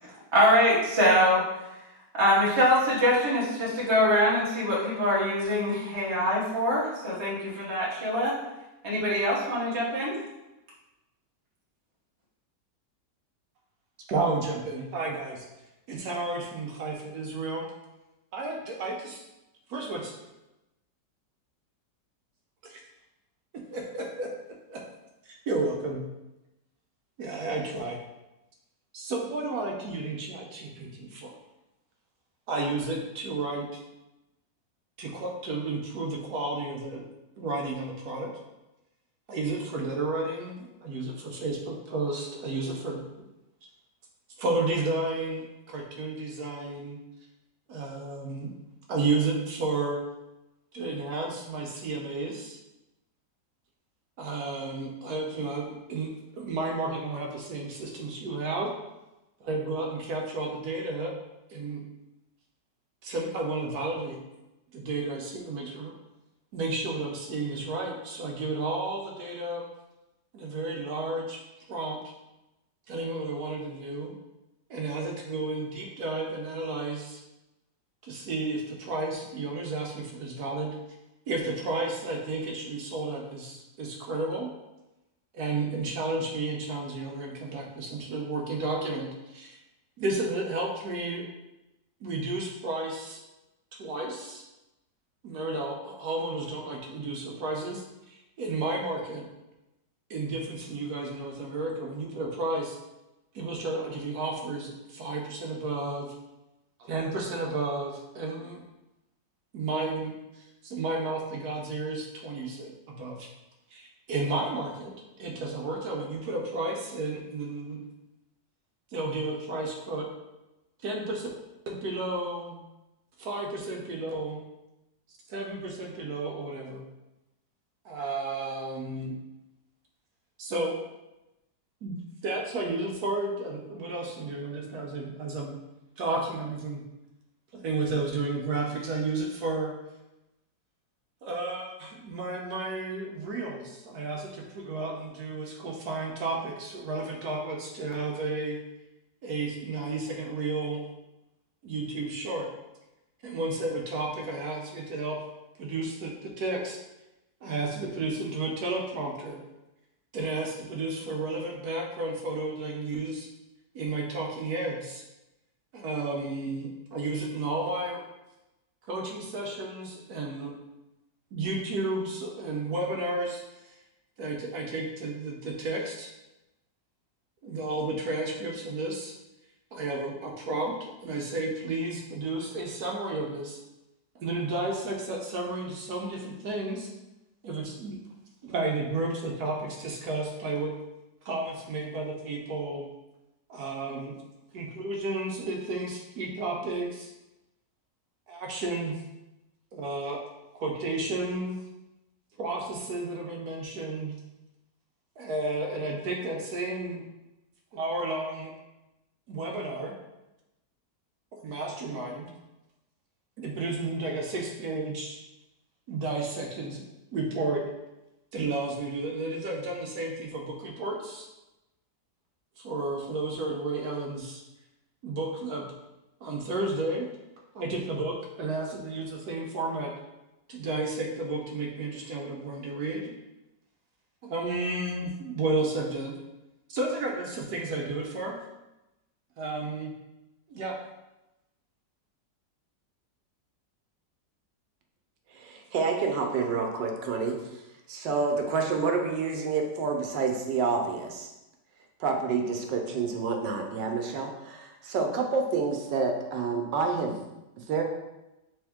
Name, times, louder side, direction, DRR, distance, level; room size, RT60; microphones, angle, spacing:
voice 1, 0.3-1.4 2.1-8.3 8.8-10.2, equal, 25° right, -5 dB, 0.7 m, -24 dB
voice 2, 14.1-15.4 15.9-17.7 18.3-18.9 19.7-20.1 22.6-22.8 23.5-24.3 24.7-24.8 25.2-26.0 27.2-28.0 28.9-31.3 32.5-33.8 35.0-37.0 37.4-38.3 39.3-43.3 44.4-47.0 47.7-48.5 48.9-50.0 50.7-52.6 54.2-56.1 56.4-58.7 59.4-61.1 61.5-61.8 63.0-64.2 64.7-65.9 66.5-69.7 70.3-71.4 71.7-72.1 72.9-74.1 74.7-77.2 78.0-80.7 81.3-84.5 85.3-89.6 90.0-91.2 92.0-93.2 93.8-94.4 95.2-99.2 100.1-102.8 103.3-106.1 106.8-108.6 109.5-113.3 113.7-114.9 115.2-117.8 118.9-120.1 120.8-121.3 121.7-122.6 123.2-124.5 125.3-126.9 127.8-129.1 130.4-130.8 131.8-132.0 132.2-135.6 136.0-136.8 137.5-139.7 141.2-148.6 149.2-150.8 151.6-152.5 153.2-155.2 155.6-156.8 157.4-159.4 160.1-163.3 163.7-165.0 165.7-168.0 168.9-170.5 171.3-173.4 174.2-176.1 177.4-179.2 179.7-183.6 184.1-186.9 187.4-188.0 188.4-190.7 191.2-192.9 193.5-194.1 194.5-197.1 198.3-198.9 199.7-200.2 200.5-201.5 202.4-204.2 205.2-207.0 207.7-208.5 209.3-209.9 211.3-212.3 213.4-215.2 215.9-216.8 217.1-217.6 218.3-221.3 222.6-224.4 225.0-225.7 226.2-227.1 227.5-229.9 230.5-233.1 234.2-236.1 236.7-238.4 239.4-239.9 240.5-240.8, right 2 dB, 70° right, 0 dB, 1.1 m, -32 dB
voice 3, 245.3-247.4 247.9-251.3 252.0-257.2 257.6-257.8, right 4 dB, 85° right, 3 dB, 1.3 m, -28 dB
3.5 x 3.5 x 3.4 m, 0.97 s
omnidirectional pair, 1.9 m